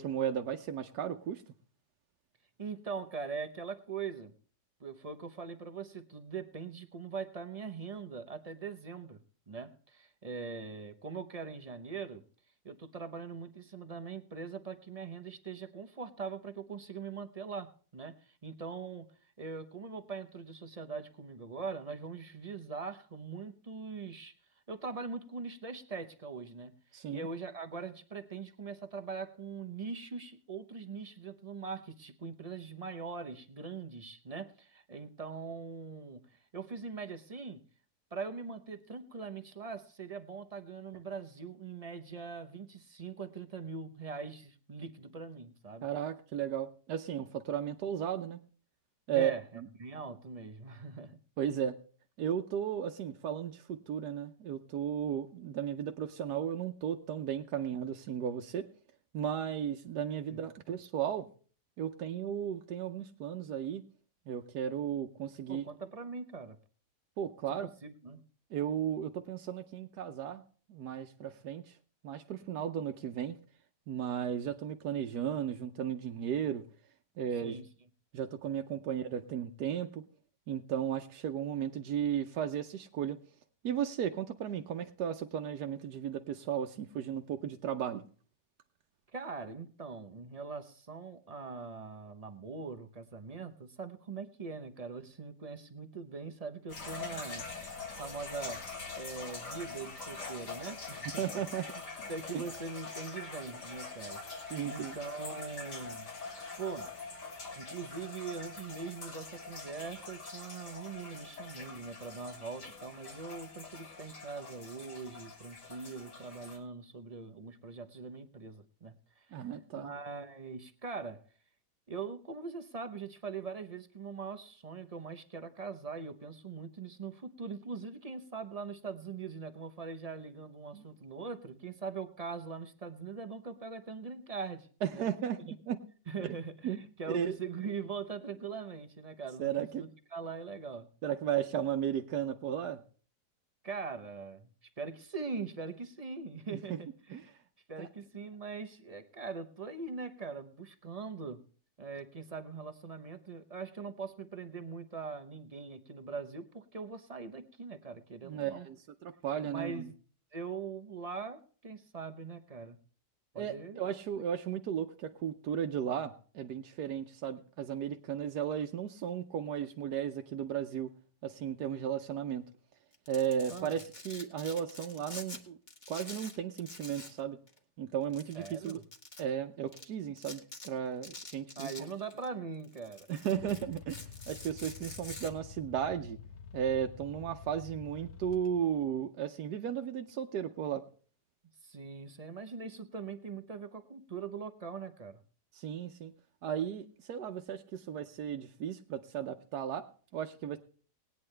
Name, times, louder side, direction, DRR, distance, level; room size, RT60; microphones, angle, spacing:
voice 1, 0.0-1.4 26.9-27.3 45.8-48.4 49.1-49.7 51.4-51.8 52.2-58.7 59.1-61.3 61.8-63.8 64.3-65.7 67.2-67.7 68.5-70.4 70.7-71.8 72.0-73.4 73.9-76.6 77.2-77.6 78.1-80.0 80.5-83.2 83.6-88.1 101.2-101.7 102.3-102.4 104.5-104.9 119.3-119.9 130.7-130.8 134.8-135.4 135.7-135.8 136.6-136.8 137.1-137.4 139.4-139.9 141.0-142.8 146.5-146.8 147.1-147.2 147.8-147.9 158.2-158.8 159.0-159.9 163.4-170.9 171.2-172.4 173.1-175.6 175.9-177.4 177.8-178.8 179.2-181.7 183.1-186.2 186.5-190.8 195.5-196.1 196.4-199.8 200.1-200.6, right 9 dB, 75° right, 4 dB, 1.3 m, -35 dB
voice 2, 2.6-4.3 4.8-12.2 12.6-19.1 19.4-24.3 24.7-36.3 36.5-37.6 38.1-45.9 49.1-49.4 49.8-51.2 60.3-60.4 65.5-66.6 67.5-67.6 67.8-68.2 77.4-77.7 89.1-97.5 98.0-101.4 101.7-101.8 102.1-106.1 106.6-106.9 107.6-119.4 119.7-121.2 121.9-135.1 135.5-135.6 136.1-140.9 143.6-144.5 144.8-147.3 147.7-151.4 151.8-158.7 159.4-159.9 160.3-162.8 163.3-163.8 164.2-164.3 173.5-173.8 178.3-178.8 181.6-183.6 191.6-195.2, right 5 dB, 30° right, 7 dB, 0.7 m, -42 dB
sound 1, 96.7-116.6, left 4 dB, 80° left, 3.4 m, -44 dB
Domestic sounds home sounds, 172.9-175.4 175.7-177.2 177.5-177.6 178.1-179.2 179.7-179.8 180.2-180.7 181.0-182.3 182.6-185.3, left 2 dB, 30° left, 1.6 m, -47 dB
sound 2, 183.3-188.9, left 7 dB, 60° left, 1.6 m, -49 dB
19.0 x 9.4 x 3.3 m, 0.41 s
omnidirectional pair, 1.8 m